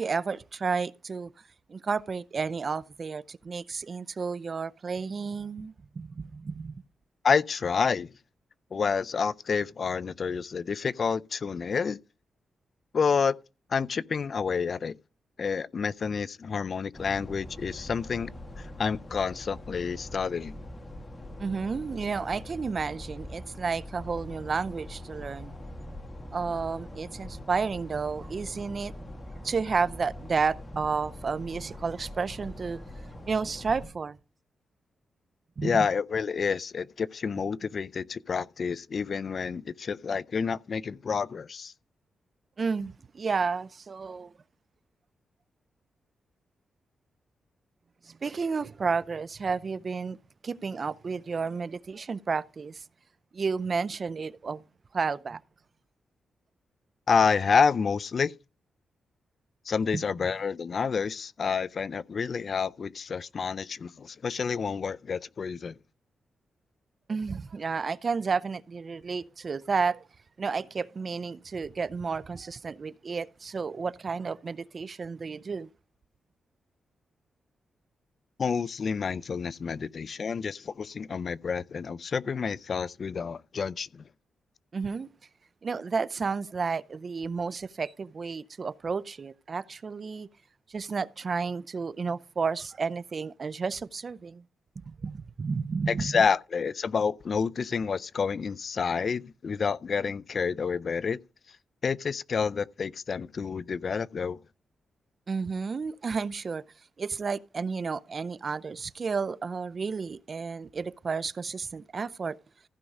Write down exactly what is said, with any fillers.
You ever try to incorporate any of their techniques into your playing? I try. Whereas octave are notoriously difficult to nail, but I'm chipping away at it. Uh, Methodist harmonic language is something I'm constantly studying. Mm-hmm. You know, I can imagine. It's like a whole new language to learn. Um, it's inspiring though, isn't it, to have that depth of uh, musical expression to, you know, strive for. Yeah, it really is. It keeps you motivated to practice even when it feels like you're not making progress. Mm, yeah. So speaking of progress, have you been keeping up with your meditation practice? You mentioned it a while back. I have mostly. Some days are better than others. I find it really help with stress management, especially when work gets crazy. Yeah, I can definitely relate to that. You know, I kept meaning to get more consistent with it. So, what kind of meditation do you do? Mostly mindfulness meditation, just focusing on my breath and observing my thoughts without judgment. Mm-hmm. You know, that sounds like the most effective way to approach it. Actually, just not trying to, you know, force anything, uh, just observing. Exactly. It's about noticing what's going inside without getting carried away by it. It's a skill that takes time to develop, though. Mm-hmm. I'm sure. It's like, and you know, any other skill, uh, really, and it requires consistent effort.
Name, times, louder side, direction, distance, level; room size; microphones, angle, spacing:
voice 1, 0.0-1.3 1.7-6.8 21.4-25.5 26.3-28.9 29.4-32.8 33.3-34.2 35.6-35.9 42.6-44.3 48.0-50.2 50.4-52.8 53.3-54.6 54.9-55.4 59.9-60.0 67.1-70.0 70.4-75.7 84.7-85.1 85.6-90.3 90.7-94.4 94.8-96.2 105.3-106.6 107.0-112.4, right 5 dB, 50° right, 0.5 m, -31 dB
voice 2, 7.2-8.1 8.7-12.0 12.9-13.3 13.7-14.9 15.4-18.3 18.6-20.6 35.6-41.7 57.1-58.3 59.7-65.7 78.4-84.0 95.9-101.2 101.8-104.4, left 5 dB, 55° left, 0.4 m, -29 dB
sound 1, 16.9-33.9, left 1 dB, 30° left, 1.7 m, -43 dB
15.0 x 5.3 x 4.8 m
cardioid pair, 70°, 0 cm